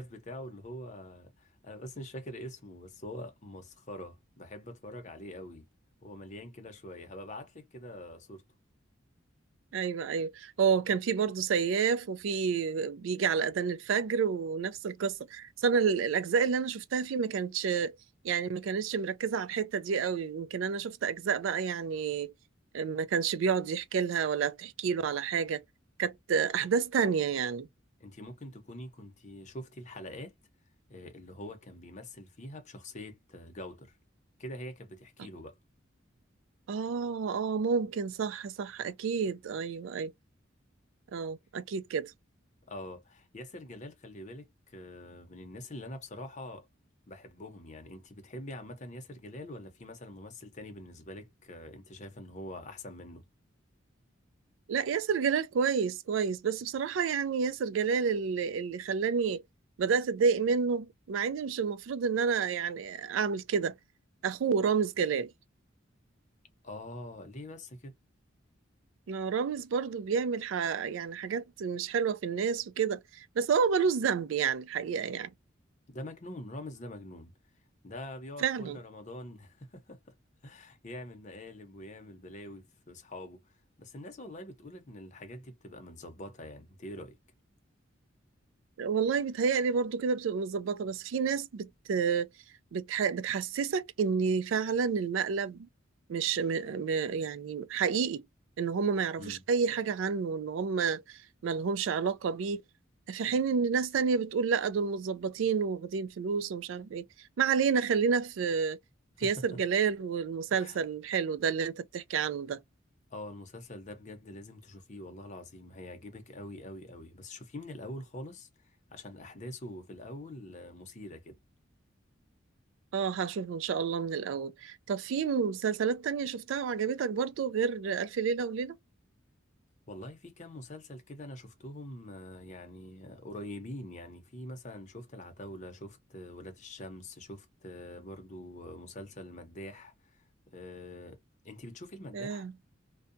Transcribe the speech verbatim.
بتاعه اللي هو، انا بس مش فاكر اسمه، بس هو مسخرة، بحب اتفرج عليه قوي. هو مليان كده شوية، هبقى ابعتلك كده صورته. ايوه ايوه. هو كان في برضه سياف، وفي بيجي على اذان الفجر ونفس القصه. بس انا ال- الاجزاء اللي انا شفتها فيه ما كانتش، يعني ما كانتش مركزه على الحته دي قوي. يمكن انا شفت اجزاء بقى يعني ما كانش بيقعد يحكي لها ولا بتحكي له على حاجه، كانت احداث تانية يعني. انتي ممكن تكوني كنتي شفتي الحلقات آه، اللي هو كان بيمثل فيها بشخصية آه، جودر، كده هي كانت بتحكي له بقى. اه اه ممكن، صح صح اكيد، ايوه ايوه. اه اكيد كده. اه. ياسر جلال خلي بالك آه، من الناس اللي انا بصراحة بحبهم. يعني انتي بتحبي عامة ياسر جلال، ولا في مثلا ممثل تاني بالنسبة لك آه، انت شايف ان هو احسن منه؟ لا ياسر جلال كويس كويس، بس بصراحة يعني ياسر جلال اللي, اللي خلاني بدأت أتضايق منه، مع إني مش المفروض إن أنا يعني أعمل كده، أخوه رامز جلال. اه، ليه بس كده؟ ما هو رامز برضو بيعمل ح... يعني حاجات مش حلوة في الناس وكده، بس هو ملوش ذنب يعني الحقيقة يعني. ده مجنون، رامز ده مجنون. ده بيقعد كل فعلا. رمضان يعمل مقالب ويعمل بلاوي في اصحابه. بس الناس والله بتقول ان الحاجات دي بتبقى متظبطة، يعني انت ايه رأيك؟ والله بيتهيألي برضو كده بتبقى متظبطة، بس في ناس بت بتح... بتحسسك ان فعلا المقلب مش م... م... يعني حقيقي، ان هم ما يعرفوش امم. اي حاجة عنه، ان هم ما لهمش علاقة بيه، في حين ان ناس تانية بتقول لا دول متظبطين واخدين فلوس ومش عارف ايه. ما علينا، خلينا في في ياسر جلال والمسلسل الحلو ده اللي انت بتحكي عنه ده. اه، المسلسل ده بجد لازم تشوفيه، والله العظيم هيعجبك قوي قوي قوي، بس شوفيه من الاول خالص عشان احداثه في الاول آه، مثيرة كده. اه هشوفه ان شاء الله من الاول. طب في مسلسلات تانية شفتها وعجبتك برضو غير الف ليلة وليلة؟ والله في كام مسلسل كده انا شفتهم آه، يعني آه، قريبين. يعني في مثلا شفت العتاولة، شفت آه، ولاد الشمس، شفت آه، برضو آه، مسلسل المداح. آه، انتي بتشوفي المداح؟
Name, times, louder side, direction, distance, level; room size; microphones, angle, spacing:
voice 1, 0.0-5.7 6.0-8.4 28.0-30.3 30.9-34.0 34.4-35.6 42.7-46.7 47.1-53.2 66.6-67.9 75.9-77.3 77.8-80.0 80.4-83.5 83.8-87.2 99.2-99.4 109.2-109.6 110.5-110.8 113.1-118.5 118.9-121.4 129.9-140.2 140.5-141.2 141.4-142.5, left 1 dB, 40° left, 0.7 m, -45 dB
voice 2, 9.7-17.9 18.2-22.3 22.7-25.6 26.0-27.7 36.7-40.1 41.1-42.1 54.7-59.4 59.8-63.7 64.2-65.3 69.1-75.3 78.4-78.8 88.8-92.3 92.7-95.7 96.1-98.2 98.6-102.6 103.1-107.0 107.4-108.8 109.2-112.6 122.9-128.8 142.1-142.5, right 6 dB, 80° right, 0.3 m, -30 dB
2.6 x 2.2 x 2.5 m
head